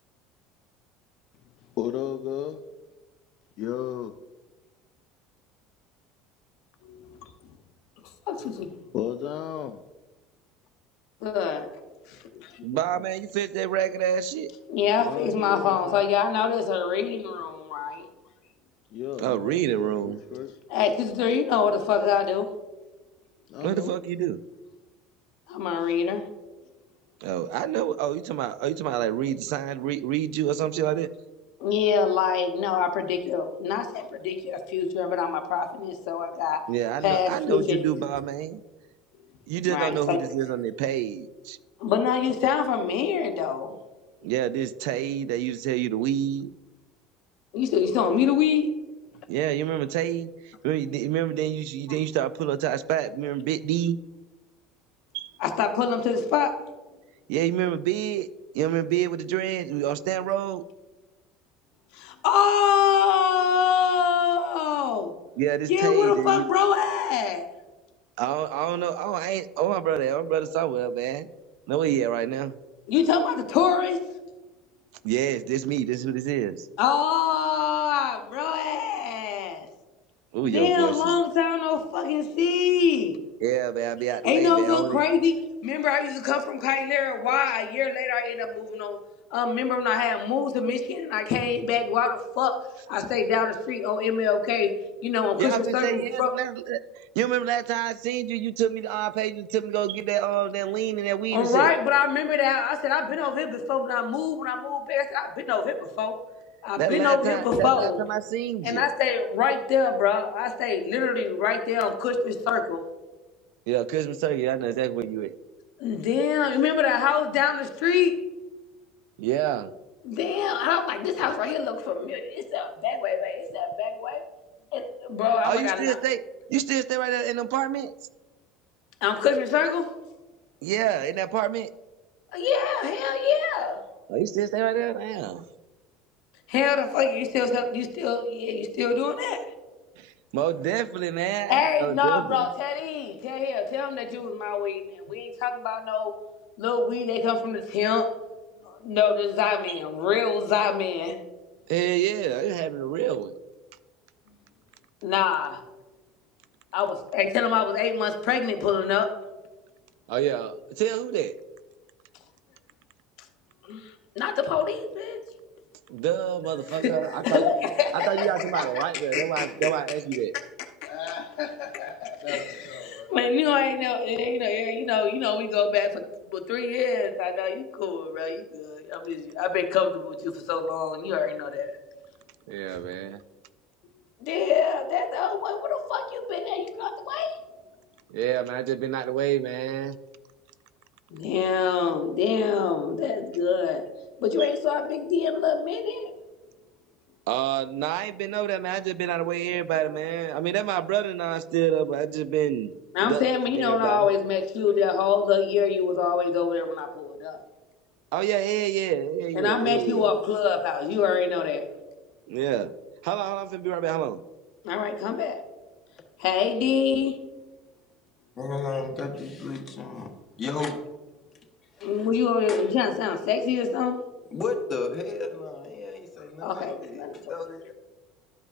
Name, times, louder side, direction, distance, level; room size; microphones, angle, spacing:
voice 1, 1.6-2.6 3.6-4.1 8.9-9.8 12.3-12.8 15.0-16.0 18.0-18.5 18.9-20.6 21.3-21.4 23.5-23.9 33.9-34.1 51.9-52.0, left 11 dB, 55° left, 0.3 m, -34 dB
voice 2, 6.8-7.2 8.3-8.7 11.2-11.7 12.1-12.5 14.7-18.1 20.7-22.5 25.5-26.2 31.6-36.6 37.0-37.8 39.7-40.2 41.8-43.8 47.5-48.7 55.4-56.7 61.9-65.1 65.7-67.5 72.9-74.0 76.8-79.7 80.4-83.2 84.2-85.4 85.6-89.0 89.3-92.6 92.9-94.7 95.0-96.3 101.3-106.1 106.6-108.0 108.6-112.8 115.8-118.2 120.0-124.2 124.7-126.0 129.0-129.9 132.3-133.8 136.5-139.4 141.5-146.1 146.6-148.1 148.6-151.2 155.0-155.6 156.7-159.1 163.6-165.2 166.7-169.7 170.8-181.7 184.2-187.4 191.1-193.8 194.2-196.1 202.9-207.4 209.3-211.7 214.6-215.4 216.2-217.2 221.8-224.0 226.4-227.4, left 7 dB, 70° left, 0.8 m, -25 dB
voice 3, 12.6-14.5 19.2-20.2 23.6-24.4 27.2-31.1 36.7-38.6 39.5-41.6 44.2-46.5 49.3-54.0 55.1-55.3 57.3-58.3 58.5-60.6 65.4-66.4 68.2-71.3 71.7-72.5 75.0-76.7 80.3-81.1 83.4-85.0 95.4-101.7 106.8-108.9 113.7-115.4 119.2-119.7 125.4-126.2 126.5-127.9 130.6-131.7 134.1-135.4 140.0-142.5 149.7-149.8 151.7-153.3 160.1-161.3 165.9-167.5 167.9-170.3 182.5-183.2 188.1-190.0 194.4-194.5 197.3-202.7 203.0-203.2 203.5-204.1 208.1-210.1 212.3-212.7 213.0-214.2, right 12 dB, 80° right, 0.3 m, -27 dB
voice 4, 218.4-220.8 221.7-222.1 222.5-222.7 224.3-227.7, left 4 dB, 25° left, 1.1 m, -33 dB
12.5 x 5.2 x 2.5 m
cardioid pair, 150°, 0 cm